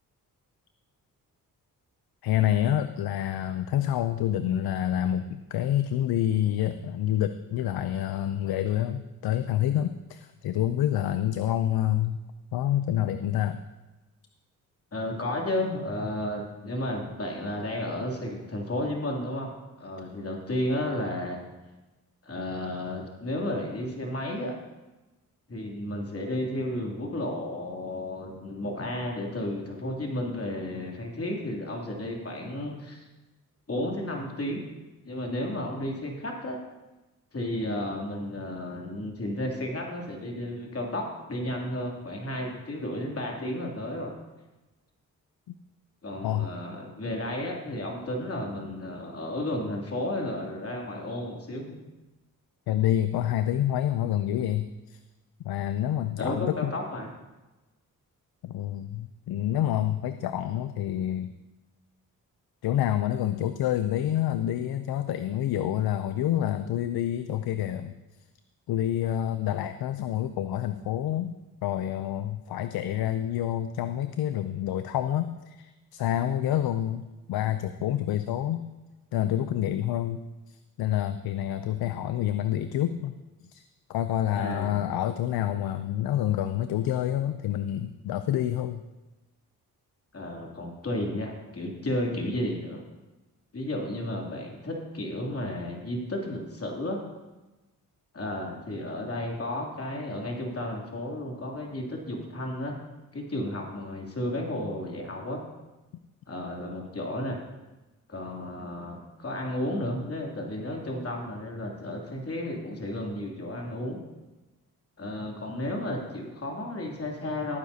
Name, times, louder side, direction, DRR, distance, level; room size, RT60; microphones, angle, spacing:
voice 1, 2.2-12.2 12.5-13.6 46.2-46.5 52.7-55.0 55.4-56.7 58.4-61.3 62.6-67.9 68.7-71.3 71.6-77.0 77.3-78.6 79.1-80.2 80.5-83.1 83.5-83.6 83.9-88.8, left 11 dB, 75° left, 10 dB, 0.6 m, -28 dB
voice 2, 14.9-19.5 19.8-21.4 22.2-24.5 25.5-33.1 33.7-34.6 35.0-36.6 37.3-44.1 46.0-51.8 56.2-57.1 84.3-85.0 90.1-92.8 93.5-97.0 98.1-102.8 103.1-105.4 106.3-107.4 108.1-114.0 115.0-117.6, left 1 dB, 40° left, -1 dB, 2.9 m, -33 dB
16.0 x 9.3 x 2.8 m, 1.1 s
supercardioid pair, 55°, 37 cm